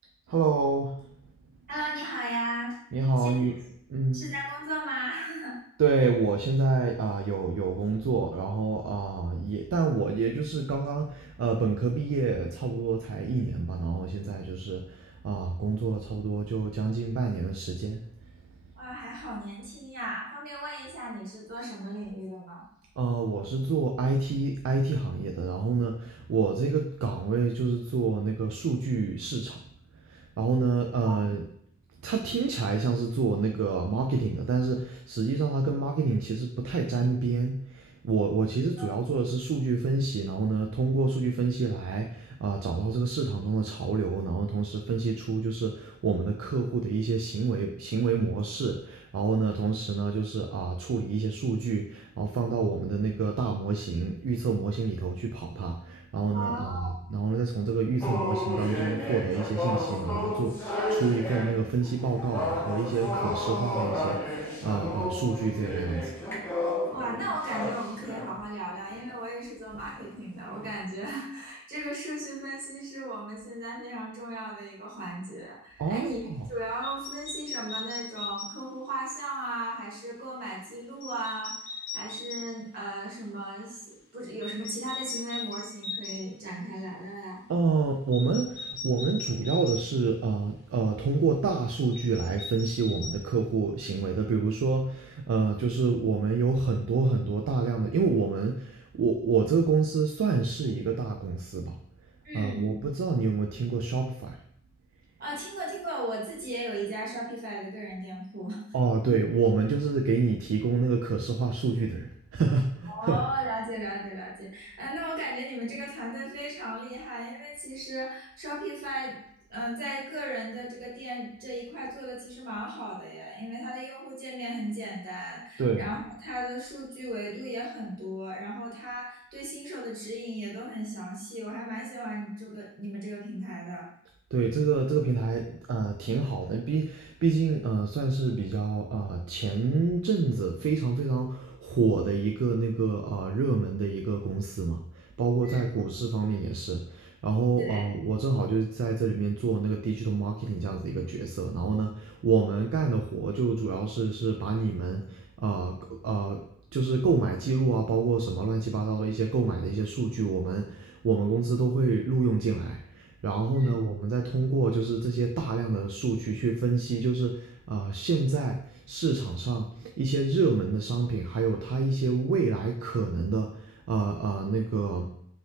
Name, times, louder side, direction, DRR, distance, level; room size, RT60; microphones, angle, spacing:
voice 1, 0.3-0.9 2.9-3.6 3.9-4.3 5.8-18.0 23.0-29.6 30.1-31.4 32.0-66.1 75.8-76.4 87.5-101.8 102.3-104.4 108.7-113.2 125.6-125.9 134.3-156.4 156.7-175.1, right 4 dB, 75° right, 3 dB, 0.3 m, -28 dB
voice 2, 1.7-2.8 3.2-3.3 4.1-5.6 18.7-22.6 31.0-31.1 38.8-38.9 56.3-56.9 66.9-76.2 76.5-81.5 81.9-83.8 84.1-87.4 102.2-102.7 105.2-108.6 109.0-109.1 112.9-119.2 119.5-133.9 145.4-145.9 147.6-147.8 163.4-163.7, right 1 dB, 45° right, -5 dB, 1.1 m, -36 dB
sound 1, 58.0-68.4 68.9-69.1 69.7-70.1 70.4-70.7, left 1 dB, 10° left, 0.5 m, -32 dB
sound 2, 76.8-78.5 81.0-82.5 84.4-86.2 88.1-89.8 91.9-93.2, left 3 dB, 80° left, 1.0 m, -38 dB
3.2 x 2.8 x 2.7 m, 0.68 s
head